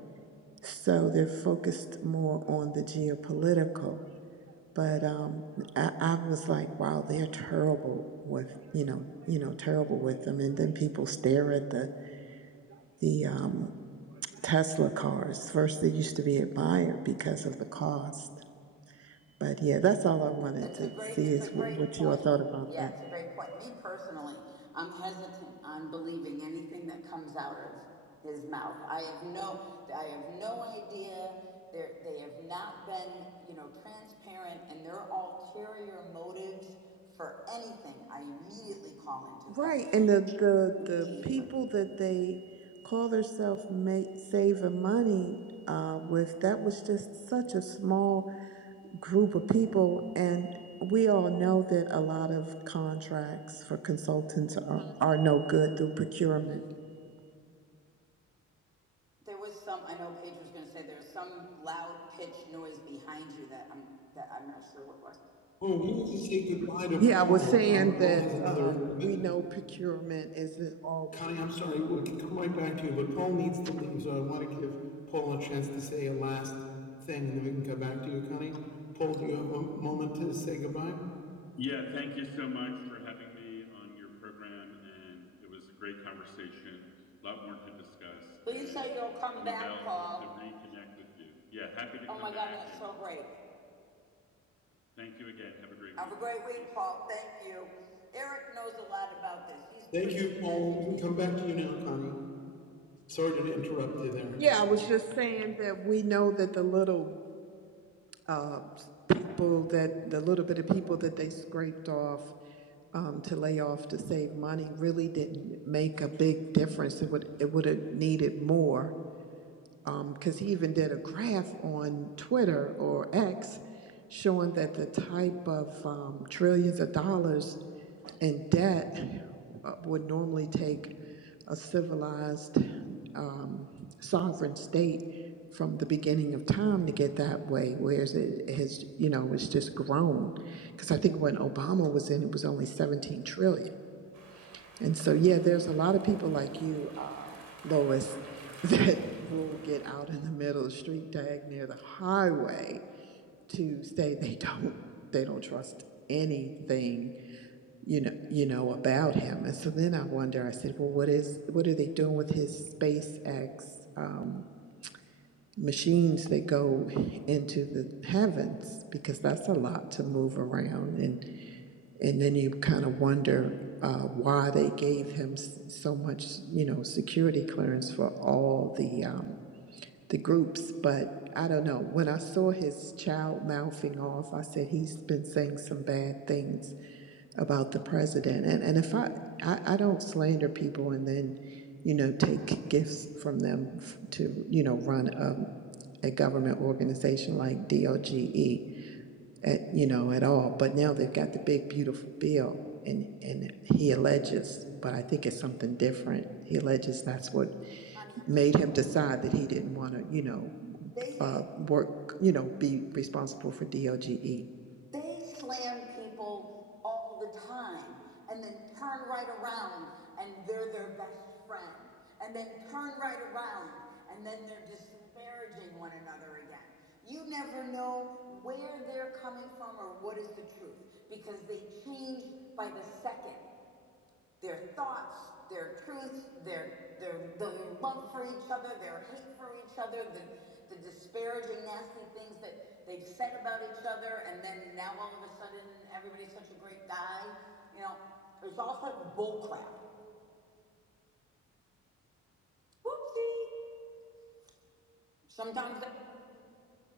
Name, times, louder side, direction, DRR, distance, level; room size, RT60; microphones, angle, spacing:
voice 1, 0.6-4.0 4.8-8.5 8.7-12.4 12.7-13.7 14.3-18.3 19.0-19.2 19.4-20.9 21.2-22.9 39.6-42.4 42.8-45.4 45.7-48.7 49.0-56.6 67.0-71.2 104.4-107.2 108.3-112.2 112.9-118.9 119.8-123.6 124.1-127.5 128.0-129.3 129.6-130.8 131.5-133.7 134.0-135.2 135.5-143.7 144.5-147.4 147.6-149.0 149.3-152.8 153.5-154.7 155.1-155.7 156.1-157.5 157.9-163.5 164.0-164.4 165.6-171.6 172.0-173.5 173.8-179.4 179.7-189.1 189.4-195.5 196.0-199.0 199.4-202.6 202.8-210.9 211.2-211.9 212.2-214.4 215.5-215.7, right 8 dB, 50° right, 11 dB, 0.8 m, -30 dB
voice 2, 20.6-22.2 22.7-27.8 28.2-31.4 31.7-36.7 37.1-39.8 40.8-41.5 59.3-63.9 64.2-65.1 88.5-90.2 92.1-93.3 95.9-97.7 98.1-101.0 207.9-208.2 211.0-211.2 214.9-216.5 216.8-218.0 218.3-221.2 221.5-221.9 222.2-226.7 227.0-232.3 232.6-233.4 234.4-236.7 236.9-242.6 242.9-248.0 248.4-249.7 252.8-253.5 255.3-255.9, right 1 dB, 15° right, 1 dB, 3.2 m, -42 dB
voice 3, 65.6-69.2 71.1-74.7 75.1-76.5 77.1-78.5 78.9-81.0 99.9-102.2 103.1-104.4, left 2 dB, 25° left, 4 dB, 3.9 m, -33 dB
voice 4, 81.6-86.9 87.2-88.8 89.4-92.9 95.0-96.1 96.6-96.7, left 4 dB, 45° left, 2 dB, 2.5 m, -43 dB
sound 1, 144.1-149.9, right 3 dB, 65° right, 5.4 m, -51 dB
24.5 x 22.0 x 6.7 m, 2.4 s
cardioid pair, 90°, 30 cm